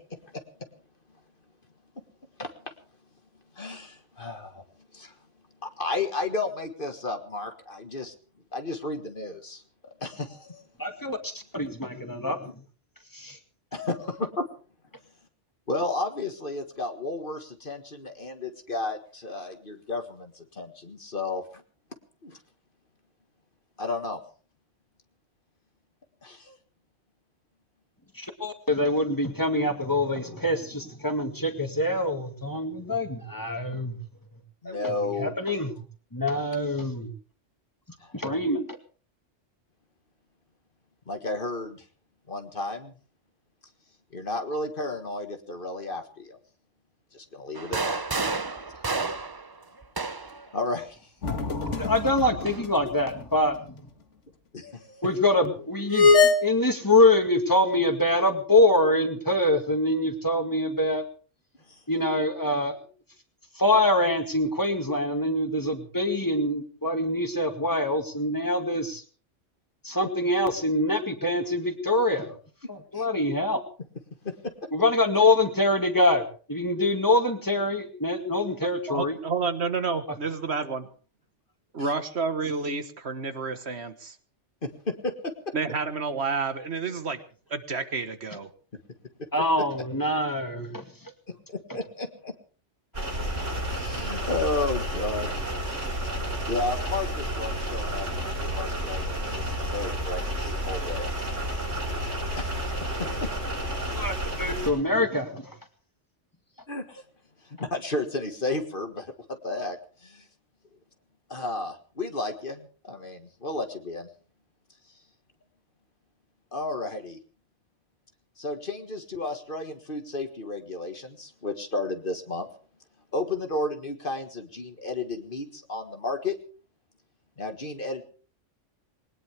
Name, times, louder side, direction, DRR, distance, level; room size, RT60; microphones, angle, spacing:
voice 1, 3.6-4.6 4.9-5.1 5.8-8.1 8.5-9.6 10.0-10.6 13.7-14.5 15.7-21.4 22.2-22.4 23.8-24.2 26.2-26.5 34.6-35.3 38.0-38.1 41.1-41.8 42.3-42.9 44.1-46.4 47.1-48.0 50.5-51.0 54.5-55.1 72.9-73.1 81.8-81.9 84.9-85.1 89.6-89.7 91.3-92.3 93.7-95.3 96.5-101.1 102.4-103.3 106.7-107.0 107.6-109.1 109.4-109.8 110.0-110.2 111.3-114.1 116.5-117.2 118.4-122.5 123.1-126.4 127.4-128.0, left 2 dB, 45° left, 6 dB, 1.9 m, -32 dB
voice 2, 10.8-12.5 13.1-13.4 28.2-34.0 34.7-35.7 36.1-37.1 38.1-38.8 51.8-53.8 55.0-61.0 61.9-62.8 63.6-69.0 69.8-72.4 72.7-73.6 74.7-76.2 76.5-79.2 89.3-90.8 103.9-105.5, left 1 dB, 15° left, 6 dB, 2.2 m, -25 dB
sound 1, 47.5-50.4 51.6-52.6, right 3 dB, 25° right, 0.7 m, -31 dB
sound 2, 51.2-52.9 53.2-53.3 55.9-56.4, left 4 dB, 80° left, 2.0 m, -21 dB
voice 3, 78.9-80.9 81.7-84.2 85.5-87.2 87.5-88.5, right 4 dB, 65° right, 9 dB, 1.7 m, -30 dB
sound 3, 92.9-104.7, equal, 85° right, 6.0 m, -31 dB
21.0 x 19.0 x 3.5 m, 0.39 s
omnidirectional pair, 1.2 m